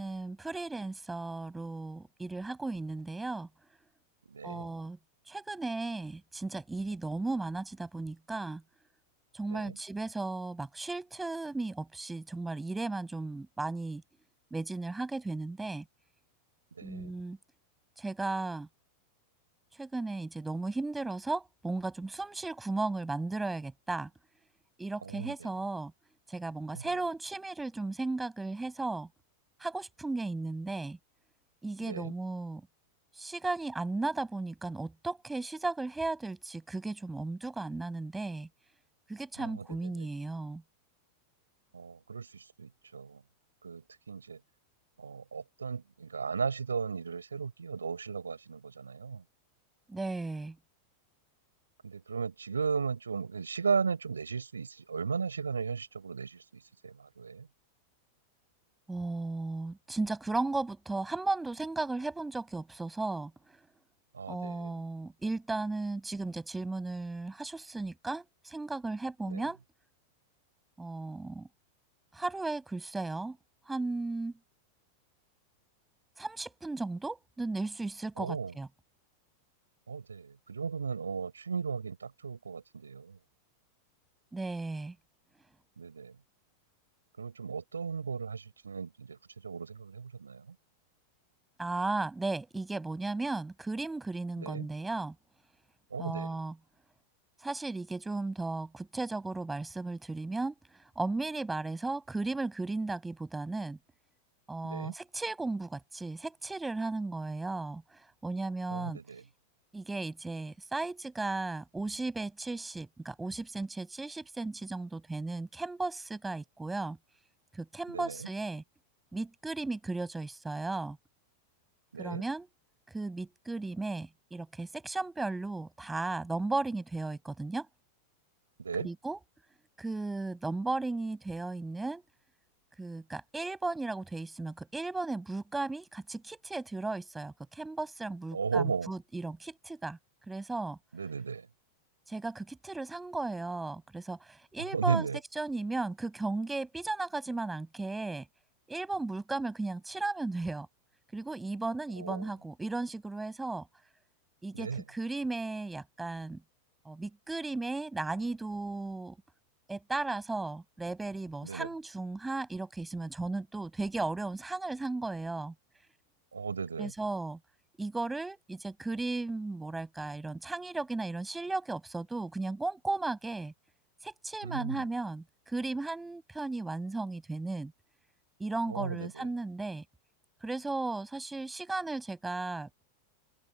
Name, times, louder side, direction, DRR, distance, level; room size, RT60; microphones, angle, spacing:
voice 1, 0.0-3.5 4.4-5.0 5.3-8.6 9.3-14.0 14.5-15.8 16.8-17.4 18.0-18.7 19.8-24.1 24.8-25.9 26.3-29.1 29.6-31.0 31.6-32.7 33.2-38.5 39.1-40.6 49.9-50.5 58.9-63.6 64.3-69.6 70.8-71.5 72.1-73.4 73.7-74.3 76.2-78.7 84.3-84.9 91.6-95.1 96.0-96.6 97.4-100.5 100.9-103.8 104.5-109.0 109.7-117.0 117.5-118.6 119.1-121.0 122.0-122.5 122.9-127.7 128.8-129.2 129.8-132.0 132.8-140.0 140.3-140.8 142.1-145.1 145.3-148.3 148.7-150.7 151.1-153.7 154.4-156.4 156.8-159.2 159.7-165.5 166.8-167.4 167.8-173.5 174.0-177.7 178.4-179.8 180.4-182.7, right 3 dB, 10° right, 6.9 m, -35 dB
voice 2, 4.3-4.7 9.5-9.8 16.8-17.1 25.0-25.5 26.7-26.9 31.8-32.1 39.4-40.1 41.7-43.2 43.6-44.4 45.0-49.2 51.8-56.4 56.8-57.5 64.1-64.7 69.3-69.4 78.2-78.5 79.9-83.2 85.8-86.1 87.2-89.2 89.4-90.5 94.4-94.7 95.9-96.3 104.6-104.9 108.7-109.2 117.9-118.3 121.9-122.2 128.6-128.9 138.3-138.9 140.9-141.5 144.7-145.2 152.0-152.3 154.5-154.8 161.4-161.7 166.3-166.9 174.4-174.8 178.7-179.3, right 5 dB, 75° right, 5.7 m, -35 dB
open air
figure-of-eight pair, 90°, 0 cm